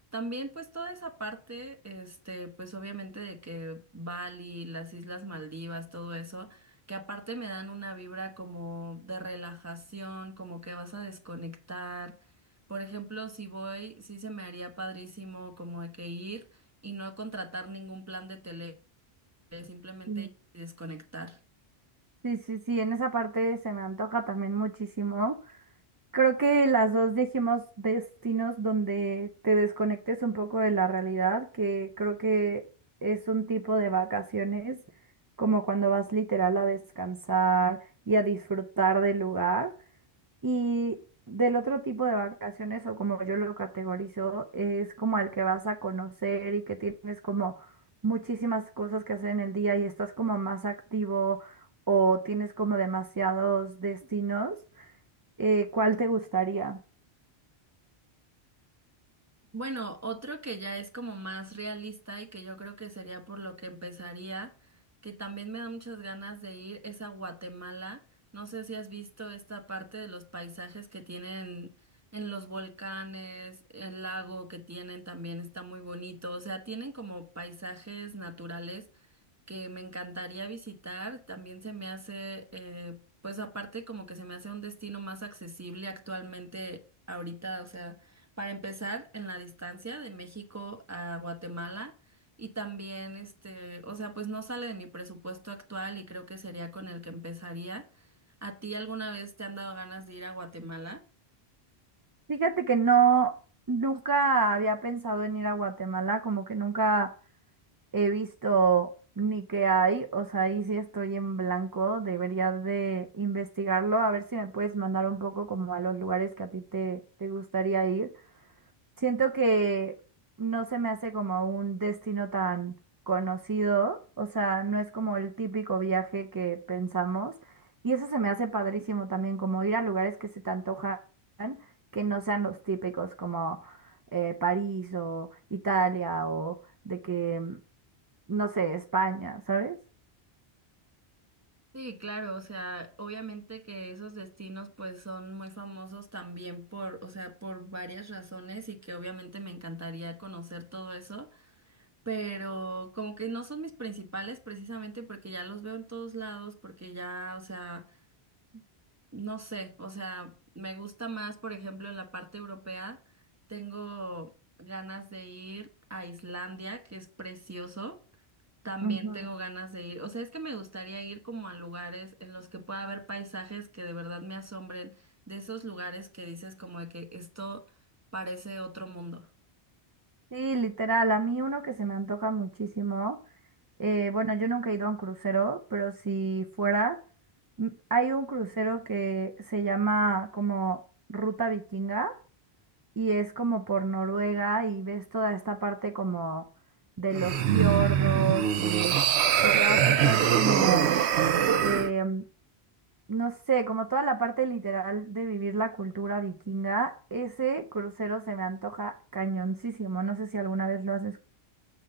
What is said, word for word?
También pues toda esa parte, este, pues obviamente de que Bali, las Islas Maldivas, todo eso, que aparte me dan una vibra como de relajación, como que vas a desconectar. Por ejemplo, si voy, sí se me haría padrísimo como de que ir y no contratar ningún plan de tele, simplemente desconectar. Sí, sí, sí, en esa parte se me antoja también muchísimo. Creo que las dos dijimos destinos donde te desconectes un poco de la realidad, que creo que es un tipo de vacaciones como cuando vas literal a descansar y a disfrutar del lugar. Y del otro tipo de vacaciones, o como yo lo categorizo, es como al que vas a conocer y que tienes como muchísimas cosas que hacer en el día y estás como más activo o tienes como demasiados destinos. Eh, ¿cuál te gustaría? Bueno, otro que ya es como más realista y que yo creo que sería por lo que empezaría, que también me da muchas ganas de ir, es a Guatemala. No sé si has visto esta parte de los paisajes que tienen en los volcanes, el lago que tienen también está muy bonito. O sea, tienen como paisajes naturales que me encantaría visitar. También se me hace, eh, pues aparte como que se me hace un destino más accesible actualmente, ahorita, o sea, para empezar en la distancia de México a Guatemala. Y también, este, o sea, pues no sale de mi presupuesto actual y creo que sería con el que empezaría. ¿A ti alguna vez te han dado ganas de ir a Guatemala? Fíjate que no, nunca había pensado en ir a Guatemala, como que nunca he visto ni qué hay, o sea, ahí sí estoy en blanco, debería de investigarlo, a ver si me puedes mandar un poco como a los lugares que a ti te, te gustaría ir. Siento que no se me hace como un destino tan conocido, o sea, no es como el típico viaje que pensamos. Y eso se me hace padrísimo también, como ir a lugares que se te antojan, que no sean los típicos, como eh, París o Italia o de que, no sé, España, ¿sabes? Sí, claro, o sea, obviamente que esos destinos pues son muy famosos también por, o sea, por varias razones y que obviamente me encantaría conocer todo eso, pero como que no son mis principales precisamente porque ya los veo en todos lados, porque ya, o sea, no sé, o sea, me gusta más, por ejemplo, en la parte europea, tengo ganas de ir a Islandia, que es precioso. También Ujú. tengo ganas de ir. O sea, es que me gustaría ir como a lugares en los que pueda haber paisajes que de verdad me asombren, de esos lugares que dices como de que esto parece otro mundo. Sí, literal, a mí uno que se me antoja muchísimo, eh, bueno, yo nunca he ido a un crucero, pero si fuera, m- hay un crucero que se llama como Ruta Vikinga y es como por Noruega y ves toda esta parte como de los fiordos, de todas estas como, em, no sé, como toda la parte literal de vivir la cultura vikinga, ese crucero se me antoja cañoncísimo. No sé si alguna vez lo has escuchado.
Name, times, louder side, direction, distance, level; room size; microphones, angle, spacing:
voice 1, 0.0-12.2 12.7-18.7 19.5-20.3 20.5-21.4 59.5-64.7 65.0-68.0 68.3-71.7 72.1-79.1 79.5-83.0 83.2-86.8 87.1-91.9 92.4-98.1 98.4-101.0 141.7-158.0 158.5-158.6 159.1-163.0 163.5-164.3 164.6-168.0 168.6-177.6 178.1-179.3, right 2 dB, 15° right, 1.0 m, -39 dB
voice 2, 22.2-25.6 26.1-32.6 33.0-34.8 35.4-39.7 40.4-41.0 41.3-47.7 48.0-54.9 55.4-56.8 102.3-103.4 103.7-107.1 107.9-118.1 119.0-119.9 120.4-122.7 123.1-127.3 127.8-131.0 131.4-131.6 131.9-136.6 136.9-137.6 138.3-139.8 168.8-169.2 180.3-183.2 183.8-187.0 187.6-190.8 191.1-192.2 193.0-196.5 197.0-198.9 199.4-200.9 201.6-202.2 203.1-211.2, right 4 dB, 35° right, 0.3 m, -28 dB
sound 1, 197.1-201.9, right 10 dB, 85° right, 0.9 m, -23 dB
8.0 x 3.7 x 6.5 m
omnidirectional pair, 1.1 m